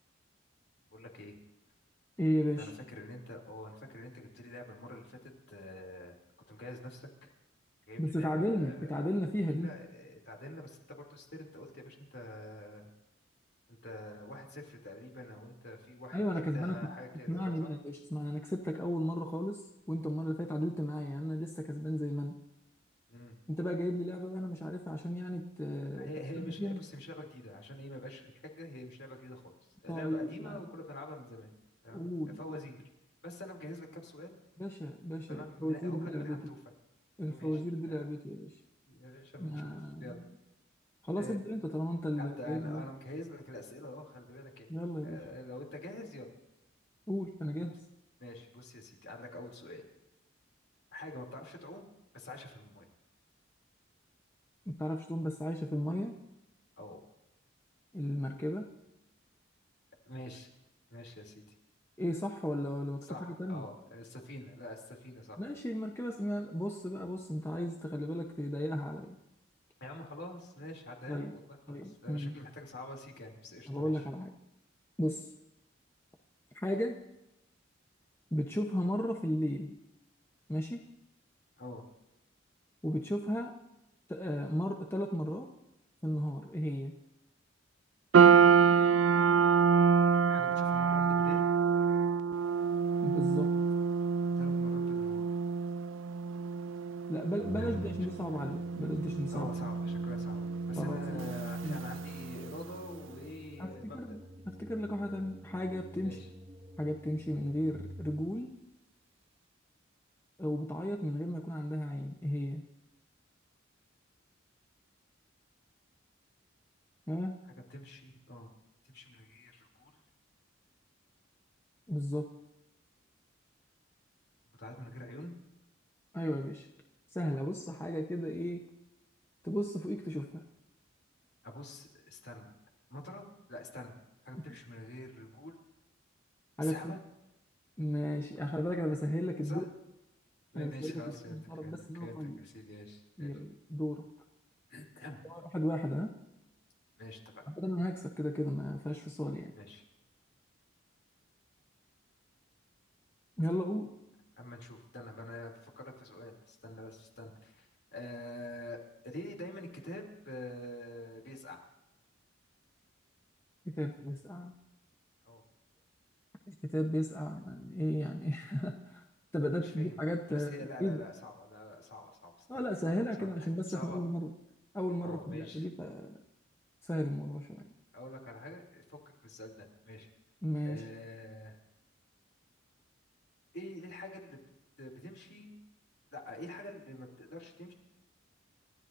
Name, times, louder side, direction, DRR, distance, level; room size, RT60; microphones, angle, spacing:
voice 1, 0.9-1.4 2.6-6.2 6.5-7.3 7.9-8.9 9.5-12.9 13.7-17.7 23.1-23.3 26.0-29.5 29.8-31.5 31.8-32.8 33.2-34.4 35.3-36.6 37.3-37.6 37.9-38.0 38.9-39.7 40.0-40.2 41.2-41.4 42.2-44.7 45.0-46.3 47.6-47.7 48.2-49.8 50.9-51.9 52.1-52.9 56.8-57.0 60.1-60.5 60.9-61.4 63.1-65.4 69.8-74.0 81.6-81.8 90.3-91.5 94.2-95.4 97.6-97.9 98.3-98.4 99.3-104.2 106.0-106.3 117.7-118.5 118.9-120.0 124.6-125.3 131.4-132.5 132.9-133.2 133.5-133.9 134.2-135.6 136.6-137.0 139.4-139.6 140.5-143.3 144.7-145.2 147.0-147.4 149.5-149.8 154.4-158.8 159.0-161.6 165.2-165.4 169.6-170.0 170.3-172.3 172.8-172.9 173.2-173.5 173.7-174.0 175.0-175.6 177.9-178.8 179.2-180.1 180.6-181.6 183.5-184.4 184.8-185.5 186.1-187.7, left 1 dB, 55° left, 1 dB, 3.1 m, -46 dB
voice 2, 2.2-2.7 8.0-9.7 16.1-16.9 17.3-19.6 19.9-22.4 23.5-26.8 29.9-30.6 31.9-32.4 34.6-36.5 37.2-38.5 39.4-40.2 41.0-42.8 44.7-45.2 47.1-47.7 54.7-56.1 57.9-58.7 62.0-63.7 65.4-69.2 71.1-71.3 71.7-72.3 73.7-74.3 75.0-75.3 76.5-77.0 78.3-79.8 80.5-80.9 82.8-83.5 84.1-85.5 86.0-86.9 93.0-93.5 97.1-99.5 100.8-101.3 101.6-101.8 103.6-106.2 106.8-108.5 110.4-112.6 117.1-117.4 121.9-122.3 126.1-126.7 127.1-128.6 129.4-130.4 134.5-134.6 136.6-137.0 137.8-139.6 140.5-142.4 143.2-144.1 145.2-146.2 147.5-149.5 153.4-153.9 163.7-164.5 166.5-169.0 169.3-171.0 172.5-174.3 174.7-176.1 176.8-177.7 180.4-180.8, equal, 15° left, 2 dB, 0.9 m, -35 dB
sound 1, 88.1-102.6, right 6 dB, 80° right, 0.5 m, -27 dB
Organ, 97.4-108.4, equal, 30° right, 0.8 m, -48 dB
30.0 x 14.0 x 2.7 m, 0.90 s
head